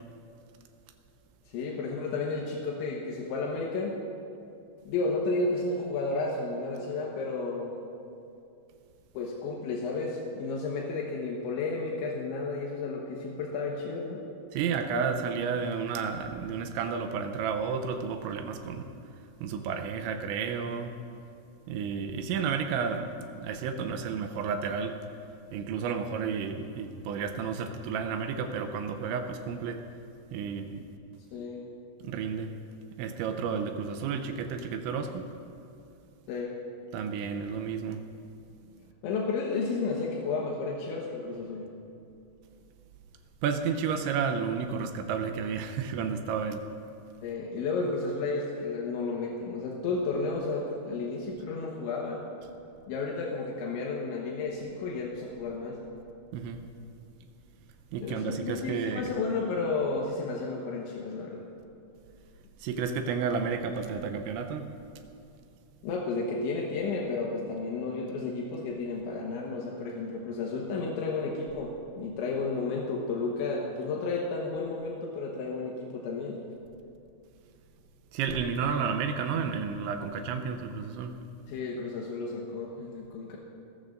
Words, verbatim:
Sí, por ejemplo, también el Chicote que se fue al América. Digo, no te digo que es un jugadorazo ni nada así, ¿verdad? Pero pues cumple, ¿sabes? Y no se mete de que ni polémicas ni nada, y eso es a lo que siempre estaba chido. Sí, acá salía de, una, de un escándalo para entrar a otro, tuvo problemas con, con su pareja, creo. Y, y sí, en América es cierto, no es el mejor lateral, incluso a lo mejor y, y podría hasta no ser titular en América, pero cuando juega pues cumple y sí. Rinde. Este otro, el de Cruz Azul, el Chiquete, el Chiquete Orozco, sí. También es lo mismo. Bueno, pero él sí me decía que jugaba mejor en Chivas que en Cruz Azul. Pues es que en Chivas era lo único rescatable que había cuando estaba él. Sí. Y luego en Cruz Azul ahí no lo meten, o sea, todo el torneo, o sea, al inicio creo no jugaba. Ya ahorita como que cambiaron la línea de cinco y ya empezó a jugar más. Uh-huh. ¿Y pero qué onda? ¿Sí crees sí, que...? Sí, más bueno, pero sí se me hace mejor en Chivas, la verdad. ¿Sí crees que tenga el América para el campeonato? No, pues de que tiene, tiene, pero pues también no hay otros equipos que tienen para ganar. O sea, por ejemplo, Cruz Azul también trae buen equipo y trae buen momento. Toluca, pues no trae tan buen momento, pero trae buen equipo también. Sí, eliminaron a la América, ¿no? En, en la Conca Champions, el Cruz Azul. Sí, el Cruz Azul lo sacó en el Conca.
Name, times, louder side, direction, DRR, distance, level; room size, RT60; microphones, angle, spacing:
voice 1, 1.5-4.0 4.9-7.7 9.2-14.3 31.3-31.7 36.3-36.5 39.0-41.7 47.2-52.2 52.9-55.8 58.0-61.4 65.8-76.4 81.5-83.4, left 3 dB, 80° left, -2 dB, 3.6 m, -32 dB
voice 2, 14.5-18.9 19.4-21.0 21.7-23.1 23.3-25.0 25.5-29.8 30.3-30.8 32.0-32.6 33.0-35.3 36.9-38.0 43.4-46.6 56.3-56.6 57.9-59.1 62.6-64.7 78.1-81.2, right 6 dB, 85° right, 6 dB, 3.1 m, -31 dB
28.0 x 15.0 x 2.6 m, 2.6 s
omnidirectional pair, 5.3 m